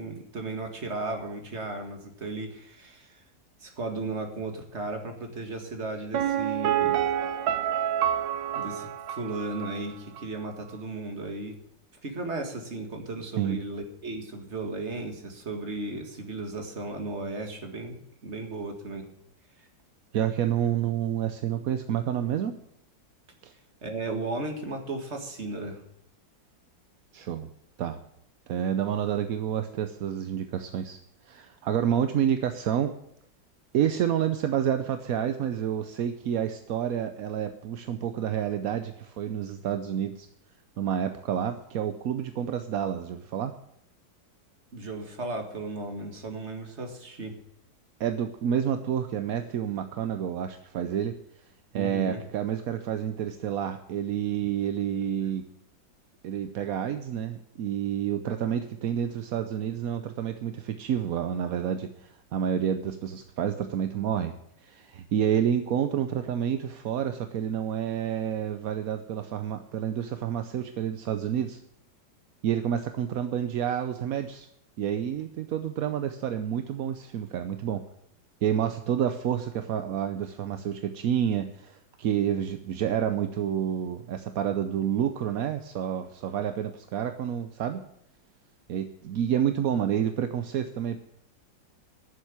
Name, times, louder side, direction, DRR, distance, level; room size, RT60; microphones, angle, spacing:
voice 1, 0.0-3.2 3.6-7.0 8.5-11.5 12.0-19.0 23.8-25.8 44.7-47.3 51.7-52.2 58.3-58.4, right 2 dB, 35° right, 4 dB, 2.1 m, -35 dB
Piano, 6.1-9.9 10.2-10.3, right 10 dB, 80° right, 1.4 m, -28 dB
voice 2, 20.1-22.5 23.4-23.5 27.1-27.5 27.8-28.0 28.5-31.0 31.2-32.9 33.7-40.3 40.8-43.5 48.0-51.1 51.7-55.4 56.2-64.3 64.6-71.6 72.4-74.5 74.8-77.8 78.4-87.8 88.7-91.0, right 9 dB, 65° right, 9 dB, 1.0 m, -29 dB
11.0 x 7.3 x 9.6 m, 0.75 s
omnidirectional pair, 2.0 m